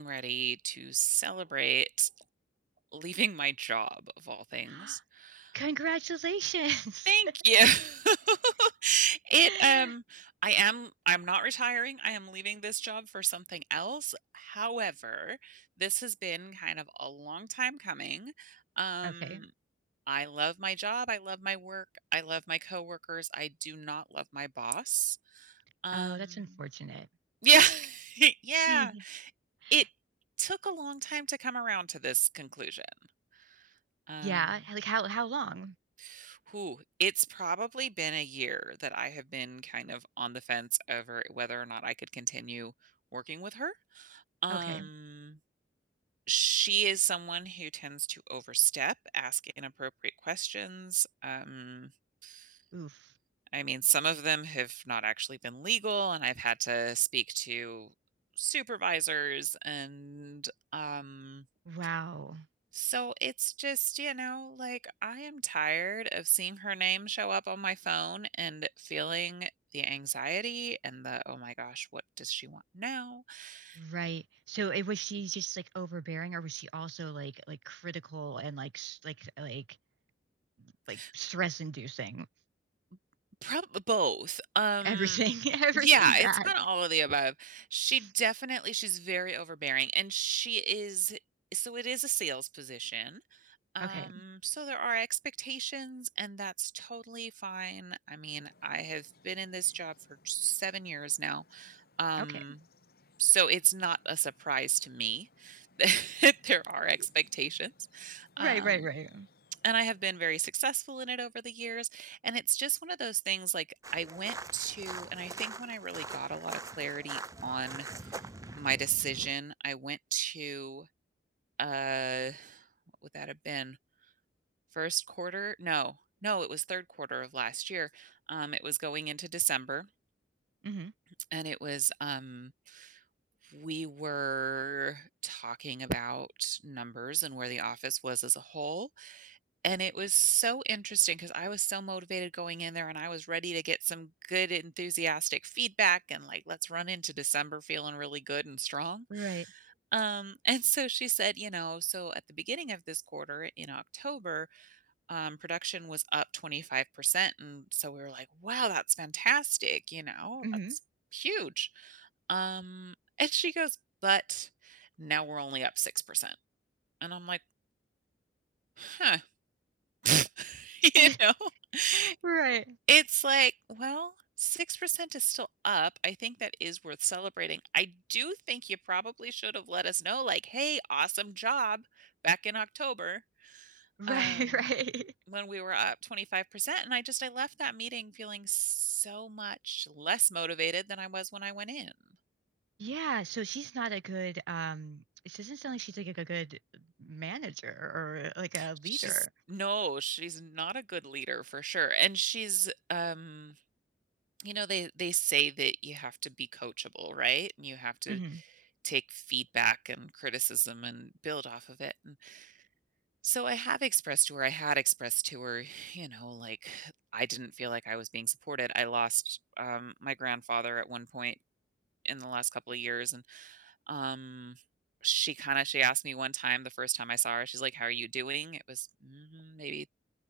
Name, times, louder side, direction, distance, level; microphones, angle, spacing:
voice 1, 0.0-2.1 2.9-5.5 7.1-19.5 20.1-21.8 22.1-25.5 25.8-26.6 27.4-29.3 29.7-29.9 30.4-32.9 34.1-34.4 36.0-42.7 43.1-45.4 46.3-51.9 52.2-52.5 53.5-57.9 58.4-61.4 62.7-73.8 80.9-81.1 83.4-85.2 85.8-91.2 91.5-93.2 93.7-99.9 100.2-102.6 103.2-108.7 109.6-113.7 113.9-118.1 118.5-120.9 121.6-122.6 123.1-123.8 124.8-126.0 126.2-129.9 131.3-133.0 133.5-139.4 139.6-149.5 149.9-154.7 155.1-160.5 161.1-163.8 164.0-166.3 167.0-167.4 168.8-169.2 170.0-172.1 172.9-174.1 174.4-183.7 184.1-184.4 185.3-191.9 198.5-203.5 204.4-208.2 208.8-212.5 213.2-221.3 222.0-224.6 225.0-229.8, right 7 dB, 50° right, 1.4 m, -32 dB
voice 2, 4.7-5.0 5.5-7.1 9.4-9.9 19.0-19.5 25.9-27.1 28.7-29.0 29.6-29.7 34.2-35.7 44.5-44.9 52.7-53.0 61.7-62.5 73.8-79.6 80.9-82.3 84.8-86.5 93.8-94.1 102.2-102.3 108.4-109.3 130.6-130.9 149.1-149.5 160.4-160.8 171.0-171.1 171.9-172.8 184.0-185.1 192.8-196.6 197.0-199.3 208.1-208.4, right 7 dB, 75° right, 0.5 m, -34 dB
sound 1, 98.3-110.2, left 3 dB, 55° left, 5.5 m, -64 dB
sound 2, 113.8-119.3, right 3 dB, 20° right, 0.9 m, -43 dB
head